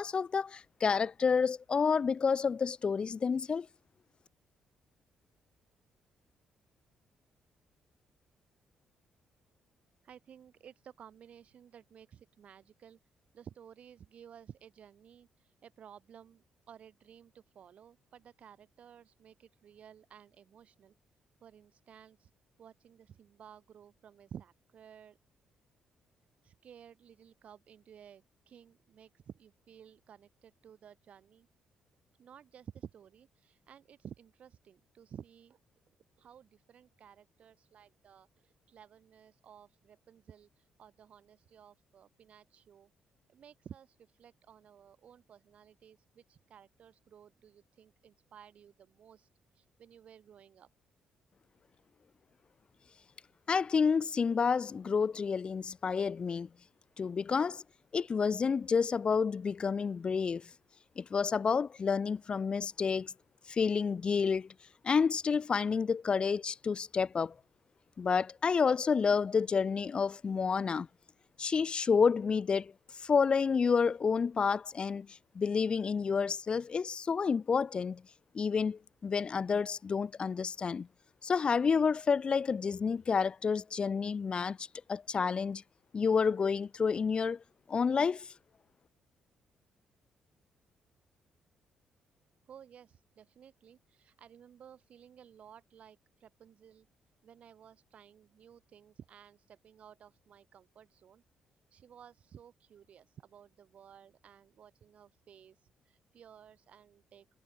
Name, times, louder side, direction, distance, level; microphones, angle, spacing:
voice 1, 0.0-3.7 53.5-56.5 57.0-57.6 57.9-60.5 61.0-63.1 63.5-64.5 64.8-67.3 68.0-70.9 71.4-72.7 73.0-75.1 75.4-78.0 78.3-80.9 81.2-85.6 85.9-87.4 87.7-88.3, left 5 dB, 40° left, 0.3 m, -29 dB
voice 2, 10.0-13.0 13.3-20.9 21.4-22.3 22.6-25.2 26.4-31.5 32.2-35.6 36.2-42.9 43.3-50.7 92.5-96.9 97.2-101.2 101.7-107.4, right 8 dB, 60° right, 1.9 m, -55 dB
hypercardioid pair, 45°, 3 cm